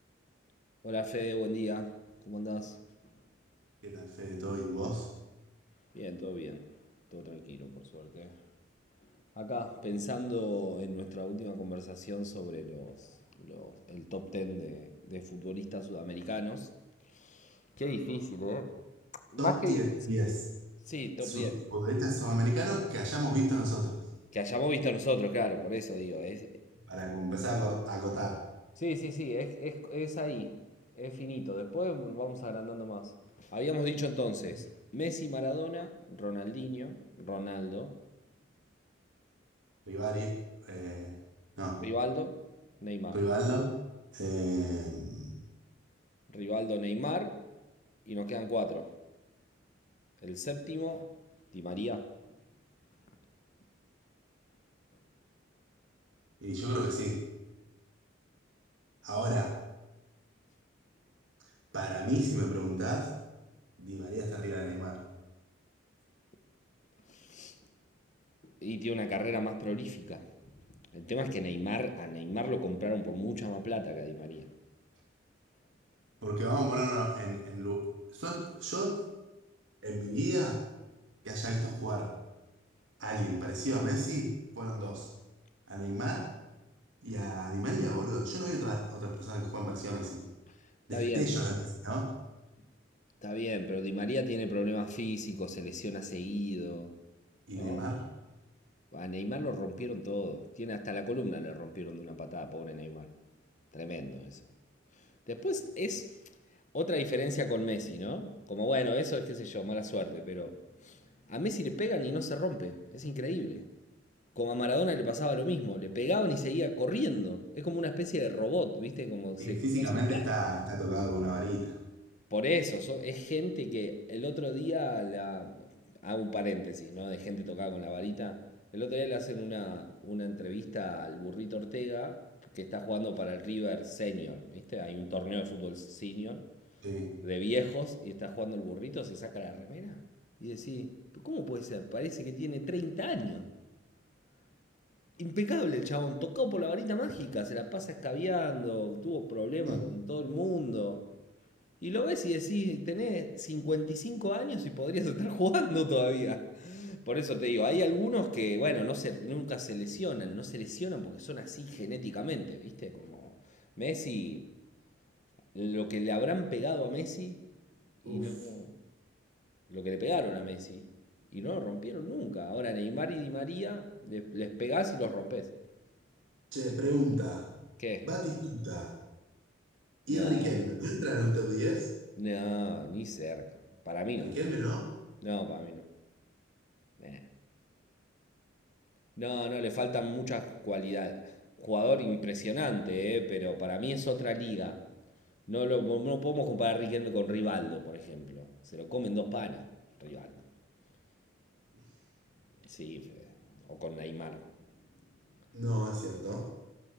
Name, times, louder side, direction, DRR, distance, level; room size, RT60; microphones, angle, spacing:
voice 1, 0.8-1.9 2.3-2.7 5.9-6.7 7.1-8.3 9.4-13.1 13.4-16.7 17.3-17.4 17.8-18.7 19.3-20.0 20.9-21.5 24.3-26.5 28.8-30.6 31.0-33.1 33.4-34.6 34.9-37.9 41.8-42.3 42.8-43.1 46.3-47.3 48.1-48.9 50.2-51.1 51.5-52.0 67.1-67.5 68.6-70.2 70.9-74.5 90.9-91.3 93.2-96.9 97.6-97.8 98.9-103.1 103.7-104.4 105.3-106.1 106.7-110.5 110.8-111.0 111.3-113.6 114.4-119.8 120.1-120.3 122.3-125.5 126.0-128.4 128.7-132.2 132.5-136.4 137.2-140.0 140.4-140.9 141.2-143.4 145.2-151.0 151.8-163.3 163.8-164.4 165.5-167.3 168.0-168.7 169.7-170.8 171.3-175.5 177.8-178.1 180.1-180.6 182.2-183.6 183.9-184.4 185.2-185.8 187.0-187.2 189.2-191.3 191.6-194.8 195.5-198.5 198.7-199.6 200.0-200.3 202.7-203.3 203.7-204.4, left 1 dB, 40° left, 9 dB, 2.1 m, -34 dB
voice 2, 3.8-5.1 19.4-20.4 21.2-23.9 26.9-28.4 39.9-40.3 40.6-41.1 41.6-41.8 43.1-43.7 44.1-45.3 56.4-57.2 59.0-59.5 61.7-63.1 63.8-65.0 76.2-79.0 79.8-80.6 81.2-82.1 83.0-85.1 85.7-86.3 87.0-90.2 90.9-92.1 97.5-98.0 119.4-121.7 136.8-137.1 149.7-149.8 168.0-168.3 176.5-177.5 178.0-178.9 180.1-181.9 184.2-184.9 205.5-206.5, right 1 dB, 85° right, 0 dB, 3.4 m, -33 dB
27.0 x 12.0 x 8.4 m, 1.0 s
head